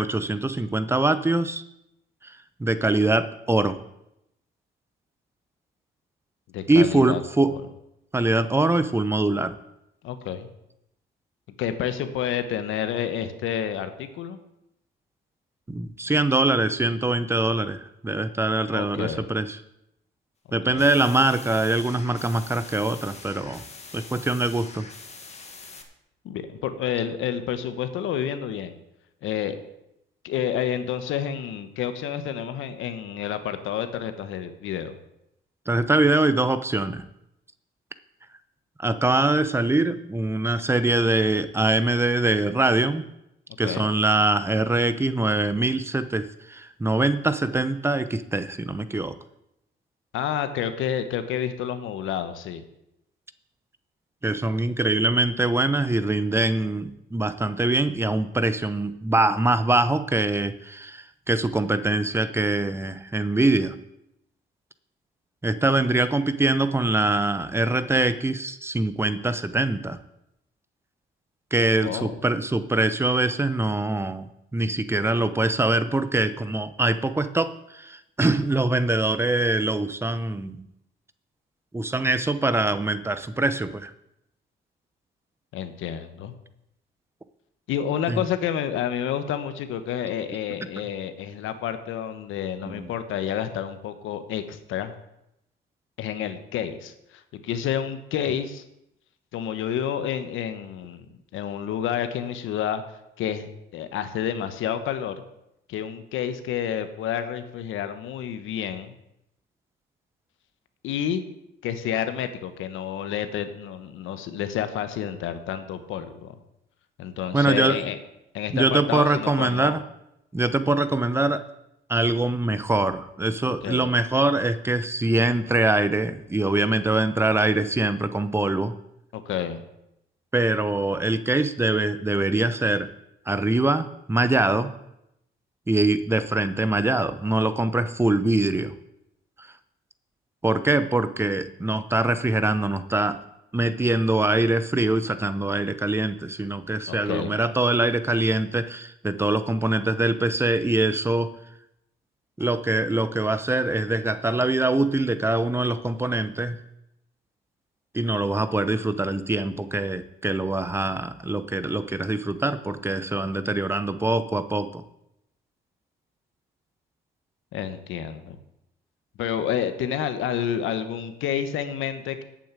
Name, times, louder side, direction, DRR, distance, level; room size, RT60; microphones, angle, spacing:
voice 1, 0.0-1.6 2.2-3.8 6.7-7.6 8.1-9.5 15.7-19.6 20.5-23.6 23.9-24.9 35.7-37.1 38.8-43.0 43.6-49.1 54.2-63.7 65.4-70.0 71.5-80.7 81.7-83.9 88.1-88.2 92.7-92.9 117.3-117.8 118.5-119.8 120.3-121.4 121.9-128.7 130.3-132.9 133.3-134.7 135.7-138.7 139.4-139.5 140.4-143.2 143.5-151.3 152.4-156.6 157.9-164.8, right 2 dB, 10° right, 12 dB, 0.9 m, -23 dB
voice 2, 6.5-7.2 7.5-7.6 10.0-10.5 11.6-14.4 18.7-19.3 20.7-20.8 26.2-28.8 29.2-29.6 30.2-35.0 43.6-43.9 50.1-52.6 71.8-72.1 85.5-86.3 87.7-94.9 96.0-98.6 99.3-101.0 101.3-102.8 103.2-105.1 105.7-108.9 110.8-111.2 111.6-116.3 117.0-118.0 118.3-119.8 123.6-123.9 129.1-129.6 146.9-147.3 167.5-168.4 169.2-172.2, left 9 dB, 85° left, 10 dB, 1.2 m, -29 dB
sound 1, 20.7-25.8, left 4 dB, 35° left, 1.9 m, -44 dB
8.7 x 7.2 x 8.8 m, 0.83 s
cardioid pair, 90°, 20 cm